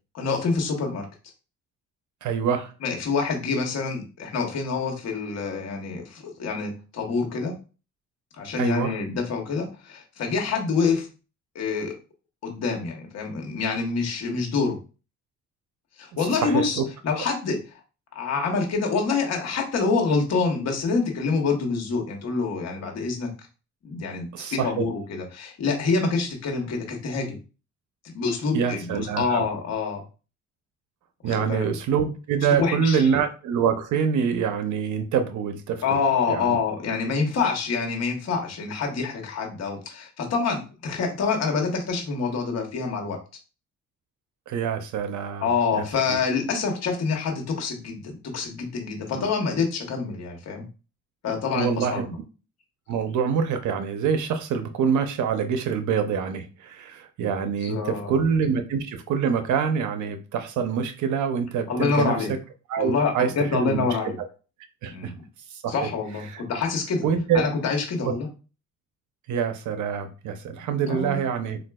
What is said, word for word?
كنا واقفين في السوبر ماركت. أيوه. ما في واحد جِه مثلًا إحنا واقفين أهوّة في ال يعني ف يعني طابور كده، عشان يعني أيوه. الدفا وكده، فجِه حد وقف آآ قدّام يعني فاهم، يعني مش مش دوره. والله صحيح، بُص، لو أوكي. حد عمل كده والله أ حتى لو هو غلطان، بس لازم تكلمه برضه بالذوق، يعني تقول له يعني بعد إذنك يعني في صحيح. طابور وكده، لأ هي ما كانتش تتكلم كده، كانت تهاجم بأسلوب يا بأس سلام! آه، آه. واخد يعني بالك، أسلوب كده أسلوب كل وِحِش. الناس اللي واقفين ي يعني ينتبهوا ويلتفتوا آه، يعني. آه، يعني ما ينفعش يعني ما ينفعش إن حد يحرج حد أو فطبعًا تخ طبعًا أنا بدأت أكتشف الموضوع ده بقى فيها مع الوقت. يا سلام! آه، يا سلام! فللأسف اكتشفت إن هي حد toxic جدًا، toxic جدًا، جدًا، فطبعًا ما قدرتش أكمّل يعني فاهم، فطبعًا والله انفصلنا. موضوع مُرهق يعني، زي الشخص اللي بيكون ماشي على قشر البيض يعني، يعني أنت في بالضبط. كل ما تمشي في كل مكان يعني بتحصل مشكلة وأنت الله بتلقى ينوّر عليك، نفسك عايز والله آه عايز بجد تحل الله ينوّر المشكلة عليك. إمم، صح صحيح. والله، كنت حاسس كده، وأنت أنا كنت عايش كده والله. يا سلام! يا سلام! الحمد آه لله والله. يعني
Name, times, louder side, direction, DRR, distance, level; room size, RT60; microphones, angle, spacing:
voice 1, 0.1-1.1 2.8-7.6 8.4-11.1 11.5-11.9 12.4-14.8 16.0-17.6 18.1-23.3 23.8-27.4 28.1-30.0 31.2-31.7 32.5-33.1 35.8-43.2 45.4-50.7 51.2-52.2 57.4-58.2 61.7-62.3 62.8-64.2 64.9-65.2 65.7-67.1 67.3-68.3 70.9-71.3, left 4 dB, 60° left, 2 dB, 1.0 m, -26 dB
voice 2, 2.2-2.7 8.6-8.9 16.4-16.8 24.3-24.9 28.5-29.4 31.2-35.8 36.3-36.6 44.5-45.5 45.7-46.2 49.1-49.3 51.5-52.1 52.9-62.4 62.7-64.1 64.8-65.1 65.5-65.9 66.3-66.4 67.0-67.5 68.0-68.1 69.3-71.6, right 7 dB, 75° right, 8 dB, 0.6 m, -25 dB
3.9 x 2.3 x 2.3 m, 0.33 s
cardioid pair, 90°, 30 cm